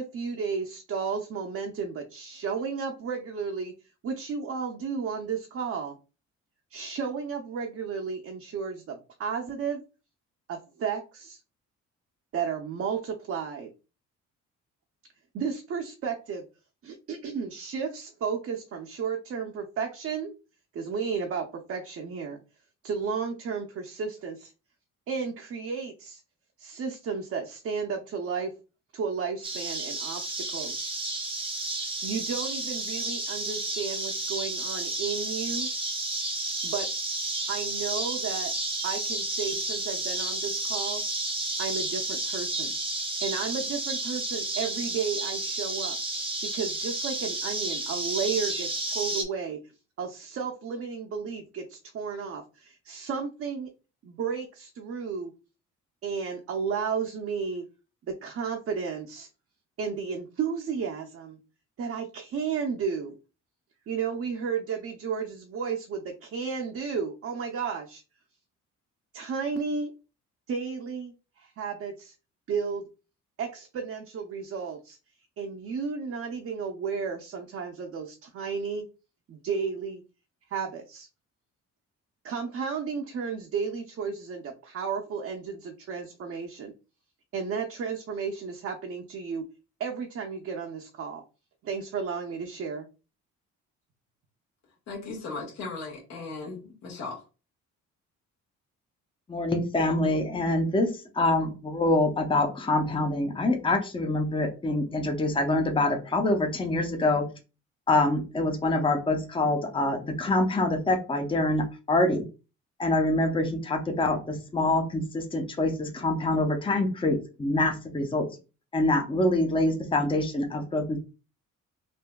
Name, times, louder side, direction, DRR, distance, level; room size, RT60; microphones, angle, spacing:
voice 1, 0.0-3.7 4.0-6.0 6.7-9.8 10.5-11.4 12.3-13.7 15.3-16.4 16.8-20.3 20.7-22.4 22.8-24.5 25.1-26.2 26.6-28.5 28.9-30.9 32.0-35.7 36.6-36.9 37.5-38.5 38.8-41.0 41.6-42.8 43.2-46.0 46.4-49.6 50.0-53.7 54.0-55.3 56.0-57.6 58.1-59.3 59.8-61.4 61.8-63.1 63.9-68.0 69.1-69.9 70.5-72.1 72.5-72.8 73.4-75.0 75.4-78.9 79.3-80.0 80.5-81.1 82.2-86.7 87.3-89.5 89.8-91.2 91.6-92.9, right 6 dB, 50° right, 3 dB, 0.6 m, -33 dB
sound 1, 29.4-49.2, right 2 dB, 15° right, 0.8 m, -31 dB
voice 2, 94.9-97.2, left 3 dB, 60° left, -3 dB, 1.6 m, -37 dB
voice 3, 99.3-107.3 107.9-112.3 112.8-118.3 118.7-121.0, left 2 dB, 15° left, 3 dB, 0.7 m, -25 dB
3.3 x 2.7 x 2.2 m, 0.31 s
cardioid pair, 90°, 30 cm